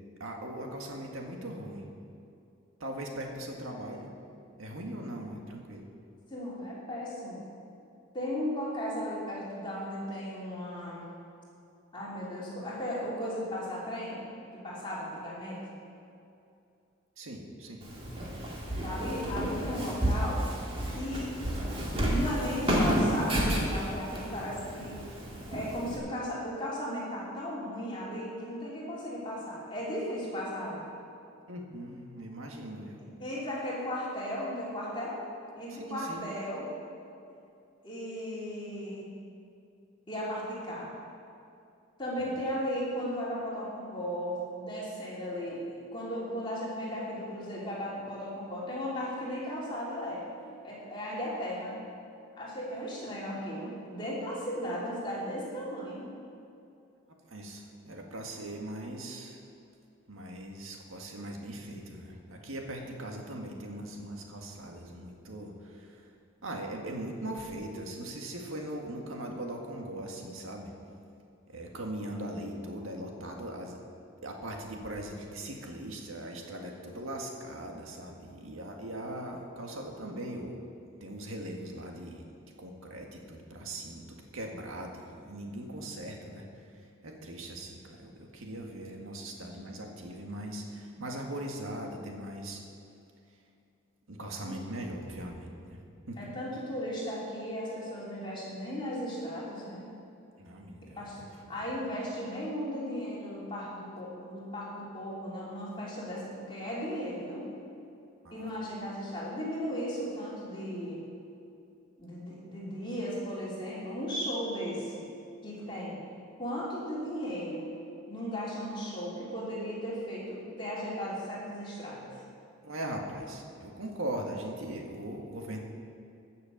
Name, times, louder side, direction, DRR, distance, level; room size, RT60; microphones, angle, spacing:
voice 1, 0.2-1.9 2.8-4.1 4.6-5.9 17.2-17.8 31.5-33.0 35.7-36.3 57.3-59.4 60.1-66.1 66.4-70.7 71.5-73.8 74.2-80.6 81.0-82.3 82.6-92.6 94.1-95.8 96.1-96.3 100.4-101.5 108.2-108.6 122.6-125.6, right 1 dB, 90° right, 1 dB, 1.9 m, -40 dB
voice 2, 6.3-7.4 8.1-11.0 11.9-14.2 14.6-15.6 18.6-20.4 20.9-21.3 22.1-25.0 25.5-30.8 33.2-35.2 35.5-36.7 37.8-39.1 40.1-40.9 42.0-50.3 50.6-51.7 52.4-56.1 94.4-94.5 96.2-99.9 100.9-101.2 101.5-107.5 108.3-111.0 112.0-115.0 115.4-116.0 116.4-117.7 118.1-122.2, equal, 25° left, -6 dB, 3.0 m, -36 dB
Walk footsteps, 17.8-26.0, equal, 25° right, 2.0 m, -31 dB
16.0 x 6.7 x 6.7 m, 2.6 s
head